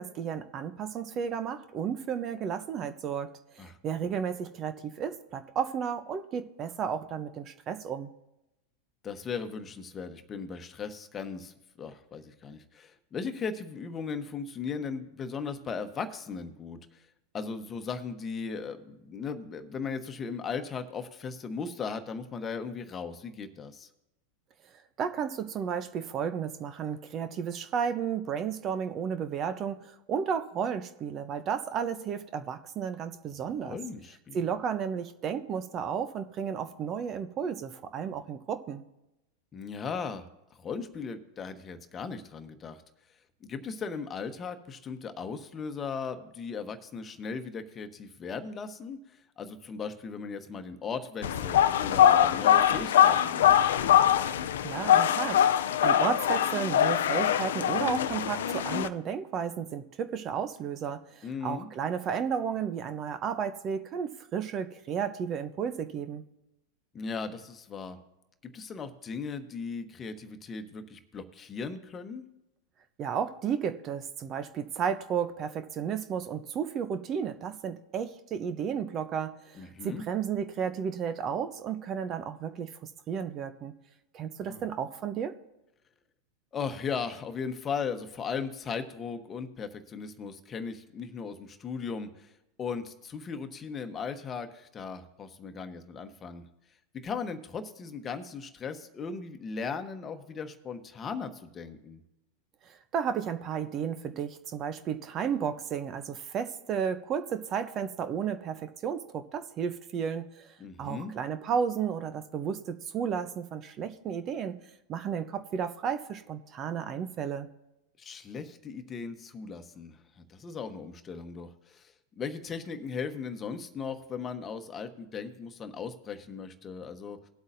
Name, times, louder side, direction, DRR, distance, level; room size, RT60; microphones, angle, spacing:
voice 1, 0.0-8.1 25.0-33.8 34.3-38.8 54.6-66.2 73.0-83.7 84.1-85.4 102.6-114.6 114.9-117.5, right 7 dB, 35° right, 10 dB, 0.8 m, -33 dB
voice 2, 3.6-4.2 9.0-17.0 17.3-23.9 33.6-34.4 39.5-40.3 40.6-42.8 43.4-49.0 49.4-53.7 61.2-61.7 66.9-68.0 68.4-72.2 79.6-80.0 84.4-84.6 86.5-92.3 92.6-96.5 97.0-102.0 110.6-111.1 118.0-127.3, left 5 dB, 25° left, 8 dB, 1.1 m, -37 dB
sound 1, 51.2-58.9, left 10 dB, 75° left, 0.5 m, -23 dB
19.5 x 8.1 x 2.7 m, 0.93 s
hypercardioid pair, 105°, 0 cm